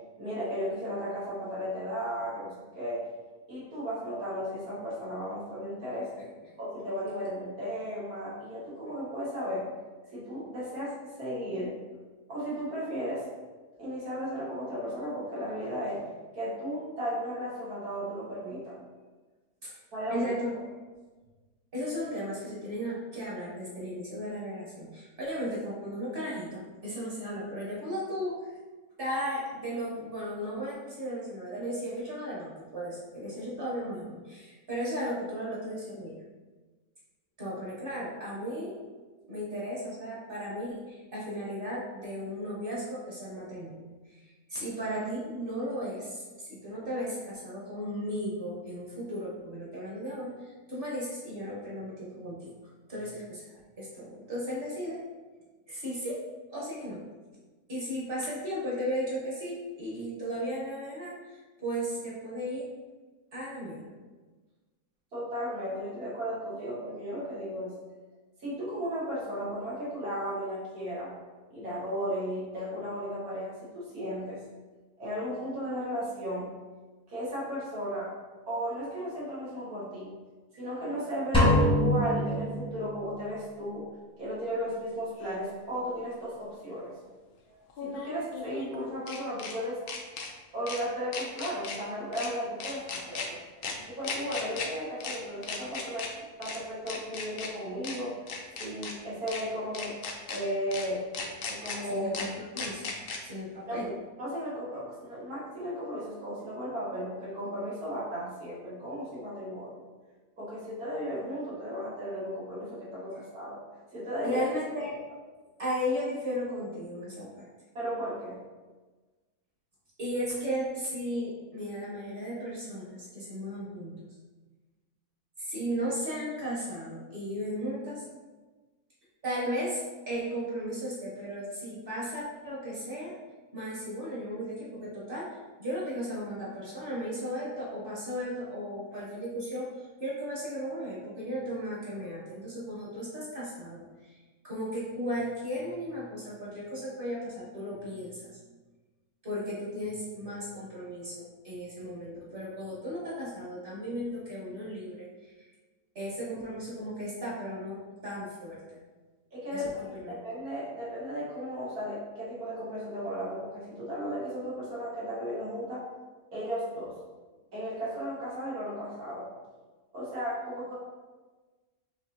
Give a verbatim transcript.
mira que yo quisiera otra casa para tal edad, que no sé qué, y tú vas notando si esa persona va mostrando interés o si te va a liberar un tema, y ya tú como que puedes saber si tú deseas seguir o si tú prefieres iniciar de cero con otra persona, porque la realidad es que tú tal una relación cantada tú lo permitas. Exacto. Esos son temas que se tienen que hablar desde el inicio de la relación. Obviamente, como cuando uno carajito, eso no se habla, pero ya cuando tú estás de los, bueno, no voy a decir de los diecinueve, de los dieciocho en adelante, puede ser, de dieciocho todavía muy joven, pero eso es algo que tú no lo estás diciendo, mira, te voy a poner claro, a mí me interesa, o sea, para mí, la finalidad de un noviazgo es el matrimonio. Si para ti no lo es, si tú no te ves casado conmigo en un futuro, porque lo que hablando de ahora, tú me dices y yo no pierdo mi tiempo contigo. Tú eres el que sabe esto. Entonces él decide si sí o si no. Y si pasa el tiempo, él te había dicho que sí y todavía no hay nada, pues se puede ir a la mierda. Totalmente, yo estoy de acuerdo contigo, porque yo lo que digo es, si tú como una persona, por más que tú la ames y la quieras, y la adores y tengas una bonita pareja, si tú sientes en algún punto de la relación que esa persona, o no es que no sienta lo mismo por ti, sino que no se ve igual en el futuro como te ves tú, que no tiene los mismos planes, o tú tienes dos opciones. Si tú quieres seguir con esa persona, tú puedes olvidarte de tus planes, o sea, no te das la que quieres hacer. Y cuando tú bueno, yo tengo que hacer, pero esa persona está perfecto viviendo conmigo, y ese ve como que eh, como, no, no se me compromiso, más si le compromiso es como si no vuelva a ver, porque el compromiso va a estar siempre, como sin matrimonio. Porque si ustedes viven juntos, ustedes van a tener un compromiso que están casados. Si ustedes realmente a ellos difiero contigo en esa parte. ¿Pero por qué? Y es que si, mira, la mayoría de personas que se mueven juntos, si no se han casado y viven juntas, tal vez el compromiso esté, pero si pasa lo que sea, más decir, bueno, yo me voy de aquí porque total, yo no estoy casado con otra persona, me hizo esto, o pasó esto, o cualquier discusión, yo lo que voy a hacer es que me voy a ir, porque yo no tengo nada que me ate. Entonces, cuando tú estás casado, como que cualquier mínima cosa, cualquier cosa que vaya a pasar, tú lo piensas, porque tú tienes más compromiso en ese momento. Pero cuando tú no estás casado, están viviendo que uno es libre, ese compromiso como que está, pero no tan fuerte. Es que depende, depende de cómo, o sea, de qué tipo de compromiso te hablando. Porque si tú estás hablando de que son dos personas que están viviendo juntas, ellos dos. En el caso de los casados y no los casados. O sea, como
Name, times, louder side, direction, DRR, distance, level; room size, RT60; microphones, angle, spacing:
voice 1, 0.2-3.0 3.5-6.1 6.6-9.6 10.1-11.8 12.3-13.3 13.8-16.1 16.3-18.8 19.9-20.6 65.1-67.7 68.4-71.1 71.5-74.4 75.0-76.5 77.1-78.1 78.5-80.1 80.5-83.9 84.2-86.9 87.4-87.6 87.8-89.8 90.5-93.4 93.9-96.1 96.4-98.2 98.6-100.0 100.3-101.0 101.5-102.2 103.7-103.9 104.2-109.8 110.4-113.6 113.9-114.4 117.8-118.4 159.3-159.8 160.2-165.9 166.3-166.9 167.5-169.3 169.9-170.7, equal, 75° right, -7 dB, 2.0 m, -35 dB
voice 2, 20.1-20.5 21.7-28.4 29.0-36.1 37.4-38.7 39.3-44.2 44.5-46.2 46.5-52.5 52.9-53.5 53.8-55.0 55.7-56.2 56.5-57.0 57.7-62.7 63.3-63.9 101.9-102.8 103.2-103.9 114.2-115.0 115.6-117.4 120.0-124.0 125.4-128.0 129.2-129.8 130.1-133.1 133.5-139.7 140.0-143.9 144.4-148.3 149.2-155.1 155.9-158.8 159.5-159.6 159.9-160.2, equal, 40° right, -6 dB, 1.3 m, -35 dB
sound 1, 81.3-83.1, left 1 dB, 5° left, 0.6 m, -24 dB
sound 2, 85.2-85.3 87.7-89.5 89.9-90.3 90.7-90.8 91.1-91.8 92.1-92.3 92.6-93.3 93.6-93.7 94.0-94.7 95.0-95.2 95.4-96.1 96.4-96.6 96.9-97.5 97.8-98.0 98.3-98.9 99.3-99.4 99.7-100.4 100.7-100.8 101.1-101.8 102.1-102.3 102.6-103.2, left 5 dB, 65° left, 0.5 m, -36 dB
6.0 x 2.7 x 2.7 m, 1.3 s
omnidirectional pair, 1.6 m